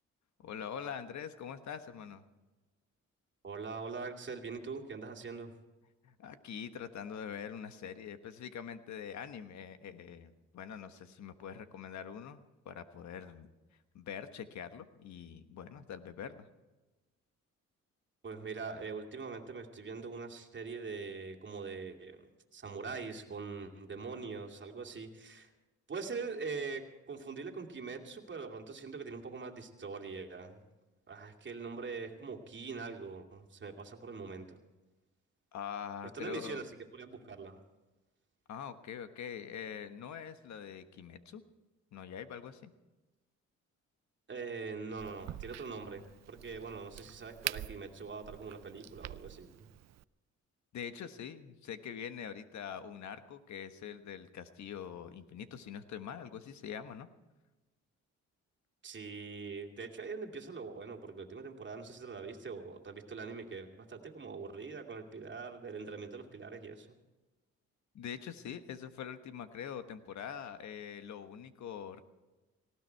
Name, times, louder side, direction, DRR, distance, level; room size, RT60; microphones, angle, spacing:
voice 1, 0.4-2.2 6.0-13.5 13.9-16.5 35.5-36.6 38.5-41.4 41.9-42.7 50.7-57.1 67.9-72.0, left 8 dB, 65° left, 10 dB, 1.3 m, -44 dB
voice 2, 3.4-5.5 18.2-22.2 22.5-25.5 25.9-30.6 31.1-34.6 36.1-36.6 36.9-37.6 44.3-49.7 58.8-67.0, right 4 dB, 40° right, 2 dB, 2.4 m, -43 dB
Crack, 45.0-50.0, right 14 dB, 60° right, 0.5 m, -45 dB
19.0 x 16.5 x 4.6 m, 1.1 s
cardioid pair, 90°, 30 cm